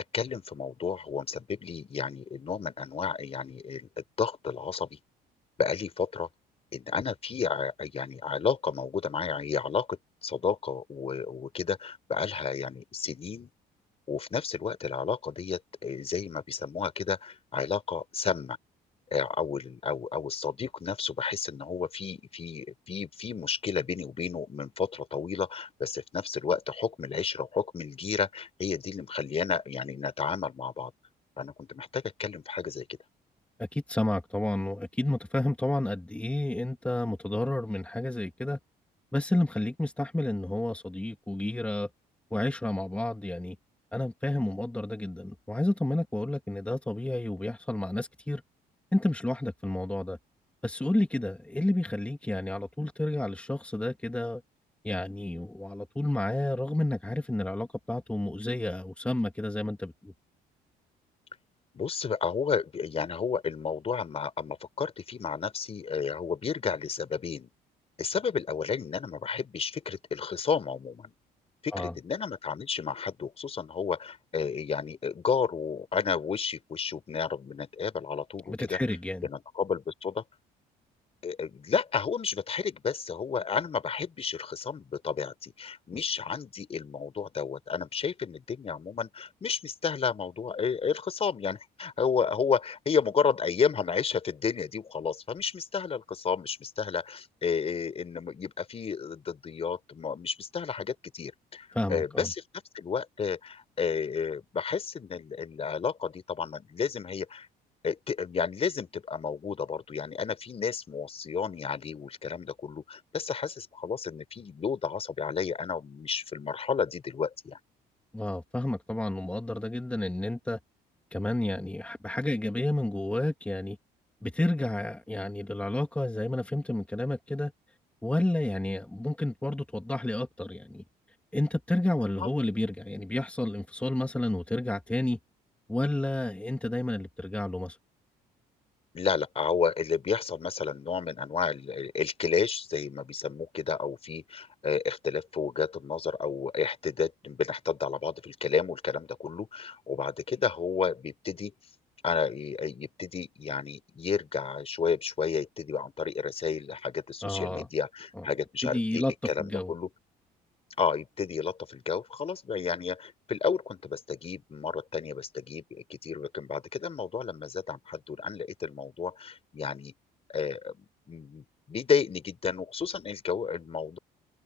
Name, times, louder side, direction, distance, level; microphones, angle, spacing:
voice 1, 0.0-5.0 5.6-6.3 6.7-13.5 14.1-18.6 19.1-30.9 31.4-33.0 61.7-67.5 68.0-71.1 71.6-78.8 79.2-80.2 81.2-102.4 102.7-107.5 107.8-117.6 132.2-132.3 138.9-151.5 152.0-159.9 160.8-169.9 170.3-174.0, left 6 dB, 35° left, 4.8 m, -31 dB
voice 2, 33.6-38.6 39.1-41.9 42.3-43.6 43.9-48.4 48.9-50.2 50.6-54.4 54.8-60.1 71.7-71.9 78.5-79.3 101.7-102.3 118.1-120.6 121.1-123.8 124.2-127.5 128.0-130.8 131.3-135.2 135.7-137.8 157.2-157.7 158.2-158.3 158.6-159.1 159.4-159.7, left 1 dB, 5° left, 2.9 m, -30 dB
cardioid pair, 110°, 17 cm